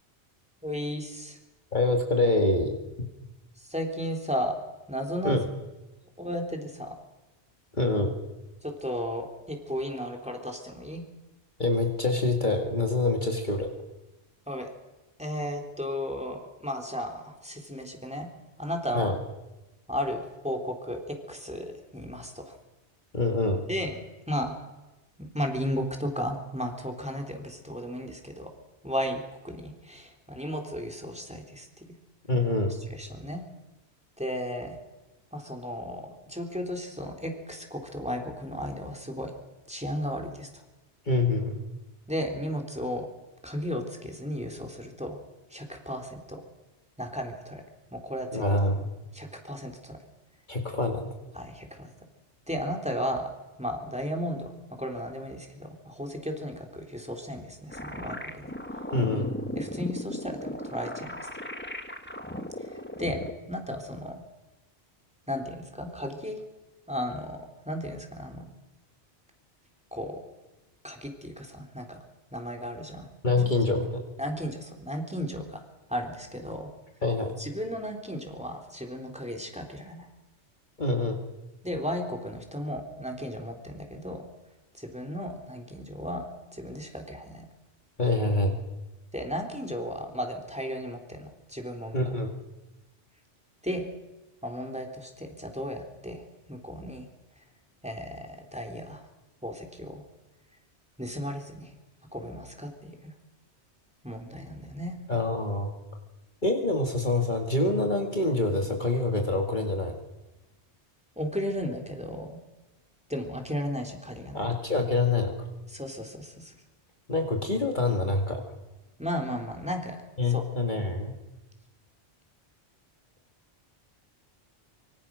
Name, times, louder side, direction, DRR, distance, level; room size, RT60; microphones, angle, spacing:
voice 1, 0.6-1.4 3.7-4.6 4.9-5.4 6.2-7.0 8.6-11.0 14.5-14.7 15.2-18.3 18.6-19.1 19.9-22.6 23.7-23.9 24.3-24.5 25.2-28.5 28.8-31.9 32.9-33.4 34.2-34.8 35.3-39.3 39.7-40.5 42.1-43.1 43.4-45.2 45.5-46.4 47.0-47.6 47.9-48.4 49.1-50.0 51.3-51.9 52.5-53.3 53.6-54.5 54.8-58.5 59.6-61.3 63.0-63.2 63.5-64.2 65.3-66.4 66.9-68.5 69.9-70.2 70.8-72.0 72.3-73.1 74.2-75.6 75.9-76.7 77.4-80.1 81.6-84.2 84.8-86.3 86.5-87.5 89.1-92.0 93.6-93.8 94.4-96.2 96.5-97.1 97.8-99.0 99.4-100.0 101.0-101.7 102.1-102.9 104.0-105.0 111.2-112.4 113.1-114.5 115.7-116.5 119.0-120.0 120.3-120.4, equal, 5° right, 3 dB, 3.6 m, -34 dB
voice 2, 1.7-3.1 5.2-5.4 7.7-8.1 11.6-13.7 18.9-19.2 23.1-23.6 32.3-32.7 41.1-41.6 48.3-48.9 50.5-51.1 58.9-59.3 73.2-74.0 77.0-77.3 80.8-81.2 88.0-88.6 91.9-92.3 105.1-105.7 106.4-110.0 114.3-115.3 117.1-118.4 120.2-121.1, left 2 dB, 45° left, 3 dB, 2.2 m, -26 dB
sound 1, 57.7-63.3, left 1 dB, 10° left, 1.5 m, -37 dB
25.0 x 24.0 x 6.3 m, 1.0 s
omnidirectional pair, 1.2 m